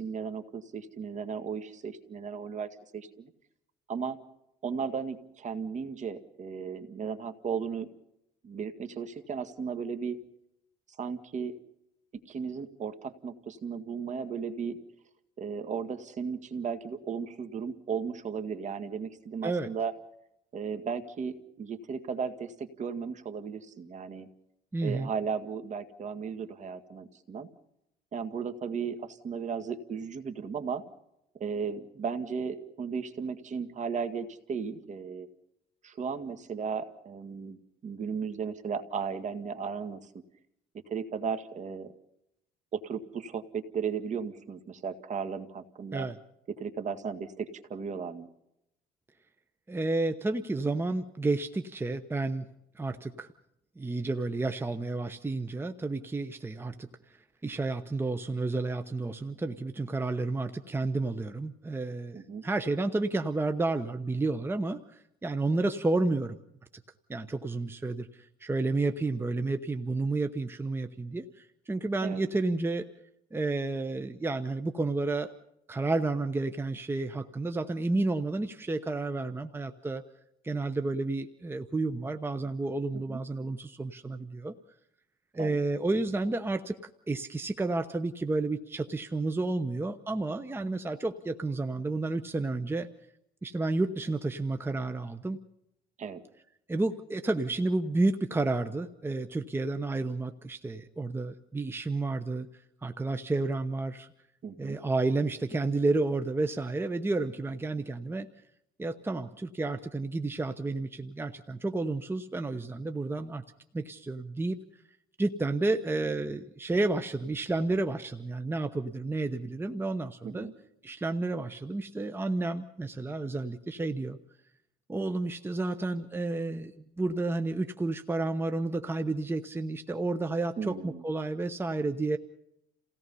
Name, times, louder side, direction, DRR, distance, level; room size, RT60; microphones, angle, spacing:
voice 1, 0.0-3.3 3.9-4.2 4.6-7.9 8.4-10.2 11.0-11.5 12.3-14.8 15.4-19.9 20.5-24.3 24.8-27.5 28.1-30.8 31.3-35.3 35.8-37.6 37.8-40.0 40.9-41.9 42.7-46.1 46.6-48.3 62.1-62.4 72.0-72.2 82.9-83.2 85.4-85.6 96.0-96.2 104.4-104.8 120.2-120.5 130.6-131.0, right 6 dB, 45° right, 8 dB, 2.0 m, -35 dB
voice 2, 24.7-25.1 45.9-46.2 49.7-52.5 52.7-53.3 53.8-56.9 57.4-66.4 67.1-72.9 73.3-75.3 75.7-80.0 80.4-84.5 85.3-86.8 87.1-92.9 93.4-95.4 96.7-102.5 102.8-104.1 104.6-108.3 108.8-113.4 113.7-114.6 115.2-120.5 120.8-124.2 124.9-132.2, right 2 dB, 15° right, 9 dB, 0.9 m, -31 dB
29.0 x 17.5 x 5.6 m, 0.80 s
cardioid pair, 110°, 17 cm